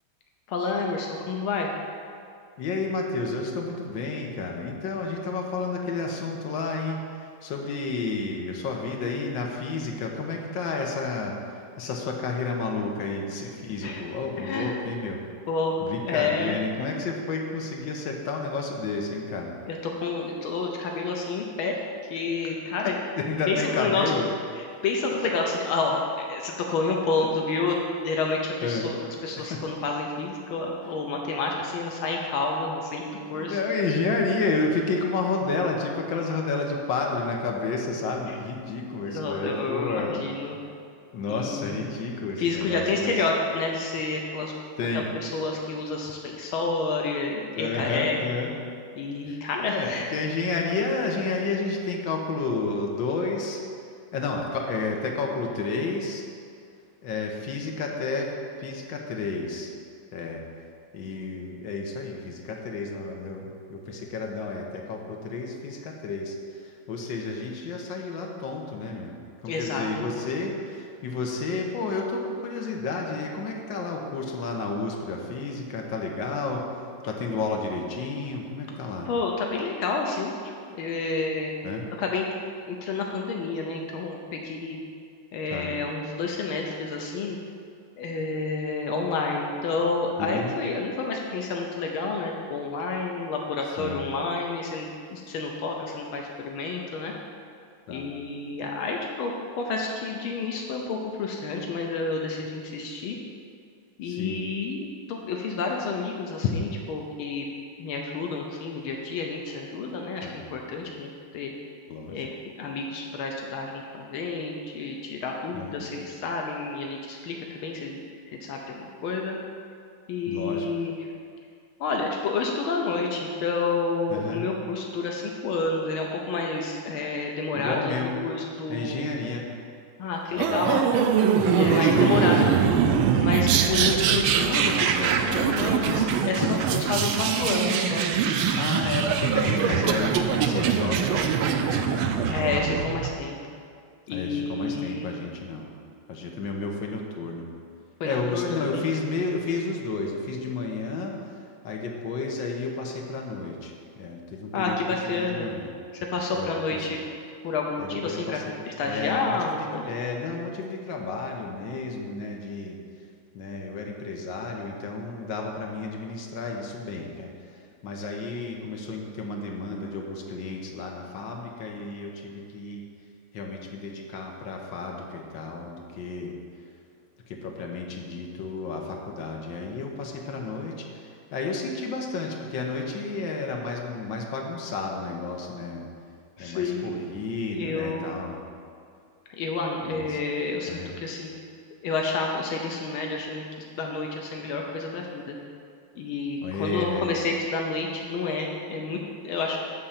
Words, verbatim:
Fala, Emerson, como vai? E aí, Matheus, eu estou muito bem, cara. Então, a gente estava falando daquele assunto lá, hein, sobre a sua vida aí na física. Como é que tá essa, essa sua carreira maluca aí de ser físico? Ô, louco, hein, meu? Pô, Brincadeira, hein? é, Como é que você foi conseguir acertar um negócio desse, hein, cara? eu tô com, eu tô de cabelo assim em pé, que, cara, Ainda pensa tem no negócio, cabelo? pensa no negócio, ó, você tocou em um ponto, viu? Geralmente a pessoa- as É. pessoas quando fazem física ou matemática, assim, não saem calmas, sempre em curso. Não, engenharia. Eu fiquei com uma rodela, tipo aquelas rodelas de padre na cabeça, sabe? Ridículo isso Não, daí. eu, eu Pô, imagino. nossa, é E ridículo esse físico já tem negócio, mas. estereótipo, né, de ser aquelas, aquelas Tem. pessoas que usam suspensório, que Aham, recarrega, aham. e, cara, É, porque a engenharia, a engenharia a gente tem cálculo dois, é, não, cá- é, até cálculo três, é, física até física três. É, e é isso aí, física três. Não, eu, eu pensei que era, não, é até cálculo três, física três. Ou seja, a gente já sai de lá tonto, né, meu? Então quer dizer, e exato. você, e você, pô, eu tô com curiosidade, como é que tá lá o curso lá na U S P da física? Tá legal? Tá tendo aula direitinho? Como é que tá lá? Pô, tá bem legal, assim. É, eu Né? acabei entrando na pandemia, né? Então eu peguei é, Ah, uns dois semestres assim, é, online. Então aí uhum. foi, aí foi uma experiência muito legal, né? Tipo, online, laboratório Sim. online, você, você não toca, você não faz experimento, né? Tá. E aí, tipo, eu confesso que de início foi um pouco frustrante, mas eu decidi insistir. Sim. E tô- eu fiz vários amigos, assim, tipo, que me ajudam, assim, no dia a dia, a gente se ajuda, né? Acho que é importante a gente ter Lógico. é, amigos para estudar junto com a gente, tirar dúvidas se eles Aham. sabem, e a gente explica também se eles, se eles sabem de alguma coisa. Lógico. E, olha, tipo, eu estudo à noite, então o meu Aham. curso dura cinco anos, ele é um pouco mais é, Igual o demorado do que o meu. curso É do... engenharia. Ah, que legal! Ele é mais demorado. Mas o do físico, do curso de física, é só fazem quatro anos só. Ah, é, eu achei que era dois anos, mas é só cinco. É, esse levou mais tempo. É, ficou mais tempo, a gente E não. A gente também, o meu foi noturno. foi É, eu, noturno não, eu também? fiz meio, eu fiz os dois. Eu fiz de manhã, aí depois aí eu passei pra noite. É, teve um Ah, que período que eu fiz de bacana. manhã. Você passou pra É, noite por algum é, motivo, depois eu assim, pra passei. É, motivo de, estagiar? é, não, motivo de trabalho mesmo, né? De, né, eu era empresário, então dava para mim administrar isso bem, né? Mas aí começou a ter uma demanda de alguns clientes lá na fábrica e eu tive que realmente me dedicar para a fábrica e tal, do que, do que propriamente dito a faculdade. Aí eu passei para a noite, aí eu senti bastante, porque a noite era mais, mais bagunçado o negócio, né? É mais Sim. corrido, né, e Eu, tal. eu, ah, Mas, é, eu sinto que, assim, eu achava, eu saí do ensino médio achando que estudar à noite ia ser a melhor coisa da vida. E quando eu comecei a é, estudar à noite, não é. É muito, eu acho,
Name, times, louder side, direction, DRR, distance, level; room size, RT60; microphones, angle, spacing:
voice 1, 0.5-1.7 13.8-14.0 14.4-14.8 15.5-16.5 19.6-21.8 22.1-22.9 23.5-24.0 24.6-27.7 28.0-33.6 38.3-38.4 39.0-40.6 41.3-41.8 42.4-44.5 44.9-48.2 49.0-50.1 69.5-70.0 79.0-81.5 82.0-82.3 82.7-84.8 85.3-87.4 88.0-97.1 97.9-103.2 104.0-107.5 107.8-111.5 112.1-112.3 112.6-118.0 118.3-119.4 120.1-120.9 121.8-127.9 128.2-129.0 130.0-130.9 131.6-132.4 133.1-138.1 142.3-143.4 144.1-145.1 148.0-148.8 154.5-155.5 155.9-157.0 157.4-158.4 158.6-159.8 186.4-187.1 187.5-188.1 189.3-191.3 191.8-193.4 193.8-195.4 195.9-199.6, left 4 dB, 85° left, 1 dB, 1.6 m, -29 dB
voice 2, 2.6-15.2 15.8-19.5 22.8-24.3 25.1-25.3 28.6-28.9 29.4-29.6 33.3-40.3 41.1-43.2 44.8-45.1 47.6-48.5 49.3-53.6 54.1-56.2 57.0-58.3 58.6-59.7 60.1-60.4 60.9-69.1 69.4-76.6 77.0-79.1 81.6-81.9 85.5-85.7 90.2-90.6 93.8-94.1 97.9-98.1 104.0-104.4 110.2-110.4 111.9-112.2 115.5-115.9 120.3-120.6 124.1-124.5 127.5-128.1 128.7-129.5 130.3-130.9 131.4-132.7 135.7-136.0 138.5-142.4 144.1-145.7 146.1-147.5 148.0-151.2 151.6-155.7 156.3-156.5 156.8-157.0 157.8-158.5 158.8-162.8 163.3-167.3 167.8-172.8 173.3-176.3 177.3-185.8 186.4-188.4 189.8-190.2 190.7-190.9 196.4-197.1, left 4 dB, 70° left, 1 dB, 1.7 m, -31 dB
sound 1, 130.4-143.1, right 7 dB, 85° right, 1.5 m, -23 dB
11.0 x 3.8 x 7.3 m, 2.3 s
omnidirectional pair, 2.3 m